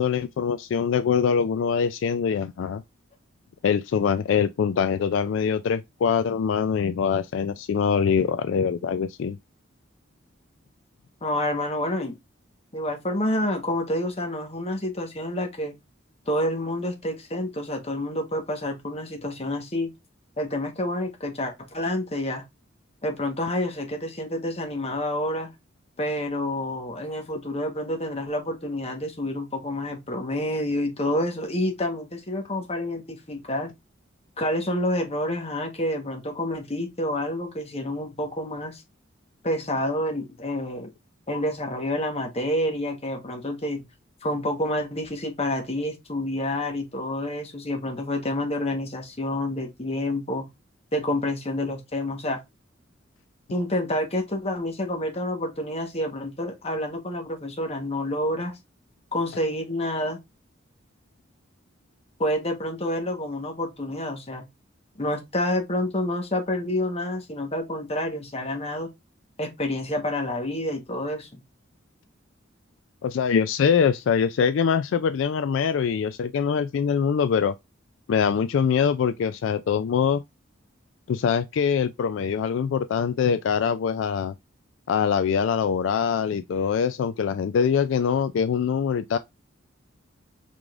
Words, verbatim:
la información de acuerdo a lo que uno va diciendo y ajá. El, suma, el puntaje total me dio tres cuatro, hermano, y joder, esa vaina sí me ha dolido, vale, verdad que sí. No, hermano, bueno, y de igual forma, como te digo, o sea, no es una situación en la que todo el mundo esté exento, o sea, todo el mundo puede pasar por una situación así. El tema es que, bueno, hay que echar para adelante ya. De pronto, ajá, yo sé que te sientes desanimado ahora, pero en el futuro de pronto tendrás la oportunidad de subir un poco más el promedio y todo eso. Y también te sirve como para identificar cuáles son los errores ajá, que de pronto cometiste o algo que hicieron un poco más pesado el, eh, el desarrollo de la materia, que de pronto te fue un poco más difícil para ti estudiar y todo eso, si de pronto fue temas de organización, de tiempo, de comprensión de los temas, o sea, intentar que esto también se convierta en una oportunidad. Si de pronto hablando con la profesora no logras conseguir nada, puedes de pronto verlo como una oportunidad, o sea, no está de pronto, no se ha perdido nada, sino que al contrario, se ha ganado experiencia para la vida y todo eso. O sea, yo sé, o sea, yo sé que más se perdió en Armero y yo sé que no es el fin del mundo, pero me da mucho miedo porque, o sea, de todos modos, tú sabes que el promedio es algo importante de cara, pues, a, a la vida laboral y todo eso, aunque la gente diga que no, que es un número y tal.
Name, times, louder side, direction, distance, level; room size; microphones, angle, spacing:
voice 1, 0.0-2.8 3.6-9.4 73.0-77.5 78.1-80.2 81.1-84.3 84.9-89.2, left 7 dB, 70° left, 0.3 m, -23 dB
voice 2, 11.2-12.1 12.7-15.7 16.3-19.9 20.4-22.4 23.0-25.5 26.0-33.7 34.4-38.8 39.4-40.9 41.3-43.9 44.2-50.5 50.9-52.4 53.5-58.5 59.1-60.2 62.2-64.5 65.0-68.9 69.4-71.4, left 1 dB, 30° left, 1.1 m, -28 dB
4.8 x 3.7 x 2.4 m
head